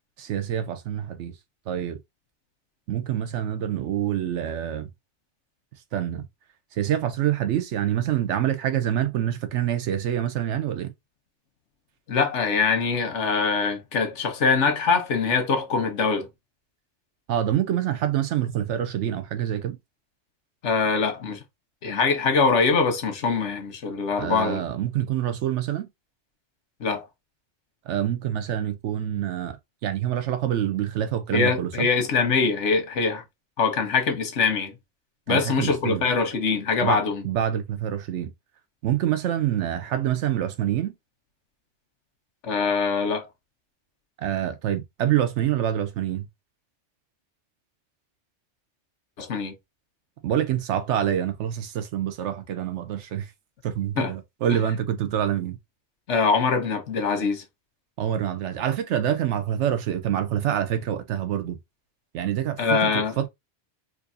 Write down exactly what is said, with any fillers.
السياسية في عصرنا الحديث. طيب، ممكن مثلا نقدر نقول آه، استنى، سياسية في عصرنا الحديث يعني مثلا دي عملت حاجة زمان كناش فاكرين ان هي سياسية مثلا، يعني ولا ايه؟ لا يعني آه كانت شخصية ناجحة في إن هي تحكم الدولة. اه، ده ممكن مثلا حد مثلا من الخلفاء الراشدين او حاجة زي كده. آه لا مش حاجة حاجة قريبة، بس مش هم يعني مش الأربعة دول. آه ممكن يكون رسول مثلا. لا. آه ممكن مثلا يكون آه يعني هي مالهاش علاقة بال- بالخلافة والكلام ده هي كله، صح؟ هي إسلامية، هي هي هو كان حاكم إسلامي، كان بس حاكم مش اسلامي الخلفاء الراشدين، حاجة ب- بعدهم. بعد الخلفاء الراشدين. ممكن مثلا حد مثلا من العثمانيين. آه لا. آه طيب، قبل العثمانيين ولا بعد العثمانيين؟ عثمانيين. بقول لك انت صعبتها عليا، انا خلاص استسلم بصراحة كده، انا ما اقدرش اكتر من كده. قول لي بقى، انت كنت بتقول على مين؟ آه عمر بن عبد العزيز. عمر بن عبد العزيز. على فكرة ده كان مع الخلفاء الراشدين، كان مع الخلفاء على فكرة وقتها برضو. يعني ده كانت في فترة آه فترة.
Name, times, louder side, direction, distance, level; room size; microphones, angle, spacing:
voice 1, 0.2-1.3 1.7-2.0 2.9-4.9 5.9-6.2 6.8-10.9 17.3-19.8 24.2-25.9 27.9-29.6 29.8-31.9 35.3-36.0 36.8-38.3 38.8-40.9 44.2-46.3 50.2-53.3 53.6-55.6 58.0-61.6 62.1-62.8 63.2-63.3, right 10 dB, 80° right, 0.9 m, -26 dB
voice 2, 12.1-16.3 20.6-21.4 21.8-24.6 26.8-27.0 31.3-33.2 33.6-34.7 35.3-37.2 42.4-43.3 49.2-49.5 54.0-54.1 54.5-54.6 56.1-57.4 62.6-63.2, left 5 dB, 80° left, 1.3 m, -23 dB
4.5 x 2.7 x 2.6 m
omnidirectional pair, 1.2 m